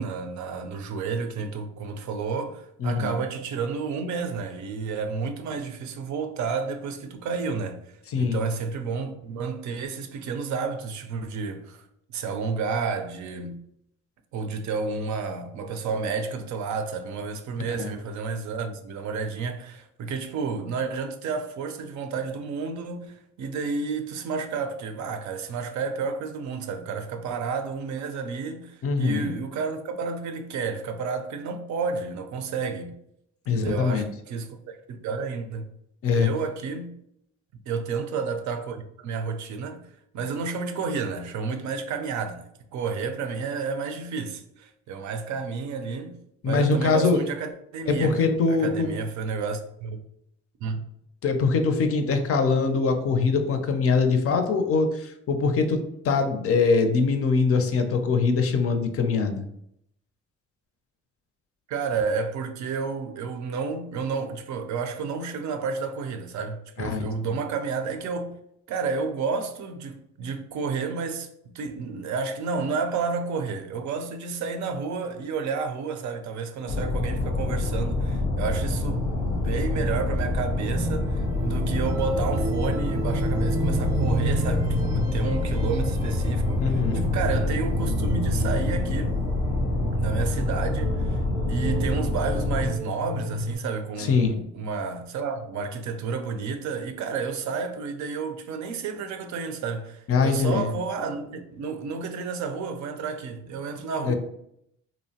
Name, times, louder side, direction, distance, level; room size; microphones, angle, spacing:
voice 1, 0.0-11.8 12.1-13.6 14.3-32.9 33.5-35.7 36.1-37.0 37.7-39.9 40.1-46.2 46.4-50.0 50.6-50.8 61.7-68.4 68.7-71.3 71.5-89.2 89.9-91.2 91.5-104.1, right 5 dB, 70° right, 0.5 m, -31 dB
voice 2, 2.8-3.2 8.1-8.4 17.7-17.9 28.8-29.3 33.5-34.1 36.0-36.3 46.4-47.2 47.9-49.0 51.2-59.4 66.8-67.3 86.6-87.1 94.0-94.3 100.1-100.7 104.0-104.1, left 4 dB, 50° left, 0.5 m, -23 dB
sound 1, 76.7-92.7, left 2 dB, 85° left, 0.7 m, -27 dB
sound 2, 78.9-93.6, equal, 10° right, 0.5 m, -31 dB
2.7 x 2.0 x 2.8 m
cardioid pair, 90°, 30 cm